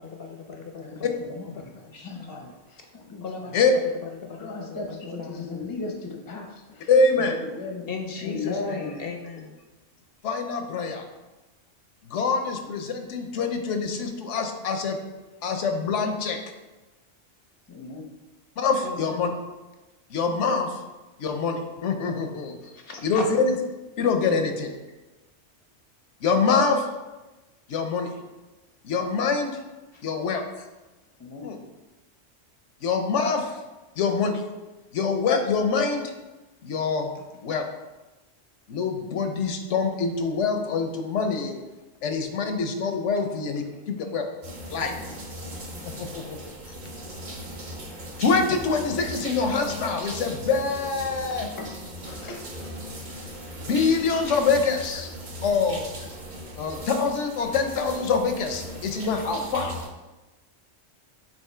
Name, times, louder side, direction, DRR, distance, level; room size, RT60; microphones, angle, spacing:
voice 1, 0.0-2.4 3.2-5.5 7.9-9.5 18.8-19.3 22.6-23.2 29.9-30.0 46.6-46.9 47.2-47.4 54.9-55.1, left 5 dB, 60° left, 3 dB, 0.8 m, -38 dB
voice 2, 0.8-1.7 2.0-2.5 2.9-3.5 4.4-6.9 7.2-7.9 8.2-9.0 17.7-18.1 31.2-31.5 51.6-52.5, left 3 dB, 20° left, 2 dB, 0.6 m, -36 dB
voice 3, 6.9-7.4 10.2-11.0 12.1-15.0 15.4-16.4 18.6-19.3 20.1-20.8 21.2-22.6 23.0-23.5 24.0-24.7 26.2-26.9 27.7-28.1 28.8-29.6 30.0-30.4 31.4-31.6 32.8-33.5 34.0-34.4 34.9-36.1 36.6-37.1 37.4-37.6 38.7-41.6 42.0-44.2 44.7-45.0 45.8-46.5 48.2-51.5 53.7-55.1 55.4-55.9 56.6-59.7, left 4 dB, 80° left, 5 dB, 1.0 m, -25 dB
sound 1, 44.4-59.9, equal, 45° right, 1.0 m, -38 dB
7.3 x 2.9 x 4.3 m, 1.1 s
omnidirectional pair, 1.2 m